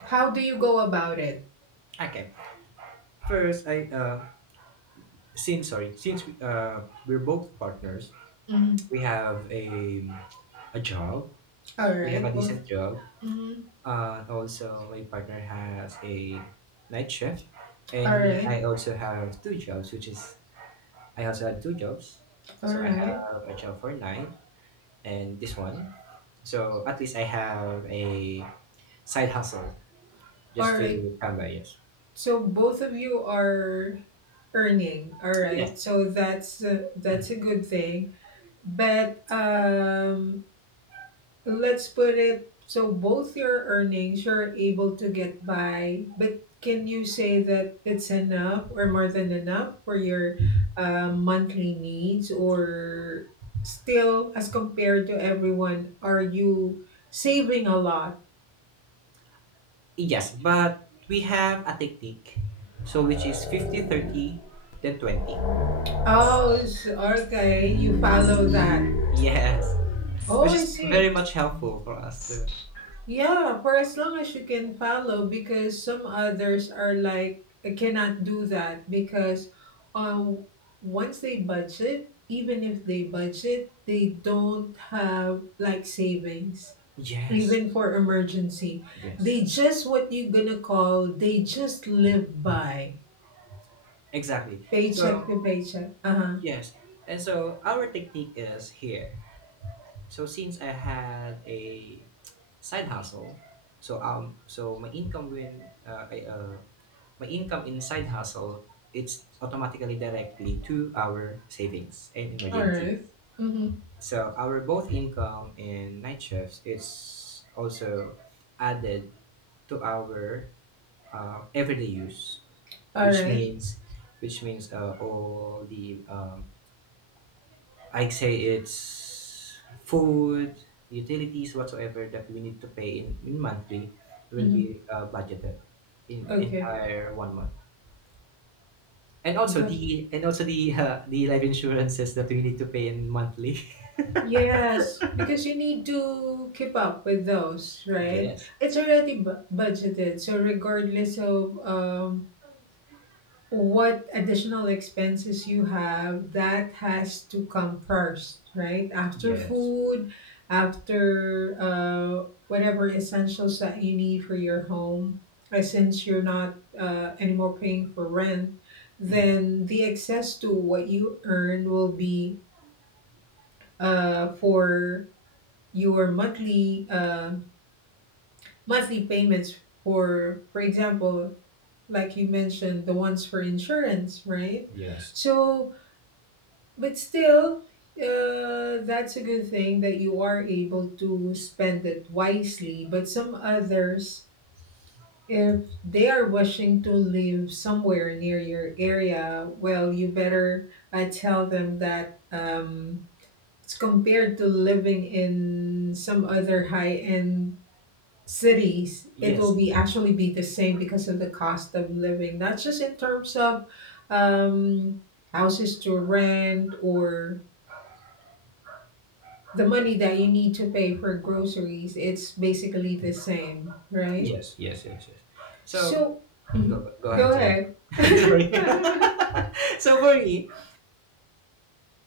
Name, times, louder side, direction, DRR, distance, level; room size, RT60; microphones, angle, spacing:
voice 1, 0.1-1.4 8.5-8.9 11.8-12.6 13.2-13.6 18.0-18.5 22.6-23.2 30.6-31.0 32.2-34.0 34.5-38.0 38.6-40.4 41.5-42.4 42.7-46.4 46.6-53.2 53.6-56.7 57.1-58.1 66.0-68.8 70.3-71.0 73.1-77.3 77.6-79.4 79.9-80.4 80.8-82.0 82.3-86.7 87.3-92.9 94.7-96.4 112.5-113.0 113.4-113.8 122.9-123.4 134.4-134.7 136.3-136.7 139.5-139.7 144.2-144.8 145.3-152.2 153.5-162.2 162.5-165.1 165.5-172.4 173.8-175.0 175.7-177.4 178.7-179.6 179.9-181.3 181.9-185.7 186.8-187.6 188.0-194.2 195.3-203.0 203.7-207.5 208.3-214.9 215.3-217.4 219.5-224.3 225.7-226.1 226.5-226.8 227.1-227.7 228.0-229.1, equal, 35° right, 3 dB, 0.6 m, -25 dB
voice 2, 2.0-4.3 4.6-4.7 5.3-8.6 8.9-11.2 12.0-13.1 13.8-16.5 16.9-22.2 22.7-24.3 25.0-28.6 29.1-29.7 30.2-31.7 35.5-35.7 37.1-37.2 40.9-41.1 41.5-41.6 50.4-50.7 53.5-53.7 60.0-65.4 69.1-69.7 70.1-72.5 72.9-73.0 86.6-87.5 89.0-89.3 92.5-92.6 93.2-95.4 96.4-102.0 102.6-103.6 103.8-106.6 107.2-108.6 108.9-109.2 109.4-112.9 114.0-118.3 118.6-119.1 119.7-120.4 121.1-122.4 123.0-123.7 124.2-126.4 127.8-130.5 130.9-135.6 136.1-137.5 139.2-145.3 148.0-148.4 152.4-152.6 152.9-153.0 159.2-159.5 169.1-169.3 172.6-172.7 184.7-185.1 195.0-195.1 209.2-209.5 216.1-216.3 217.7-218.3 218.6-218.8 219.2-219.6 221.3-221.4 223.0-223.8 224.0-226.0 226.5-227.5 227.9-230.8, right 4 dB, 85° right, 5 dB, 0.8 m, -30 dB
sound 1, 62.9-64.4 64.7-64.8 65.1-66.6 67.3-70.4, left 2 dB, 70° left, 0.8 m, -26 dB
sound 2, 65.2-73.1, equal, 40° left, 1.2 m, -36 dB
2.5 x 2.0 x 3.0 m, 0.34 s
omnidirectional pair, 1.1 m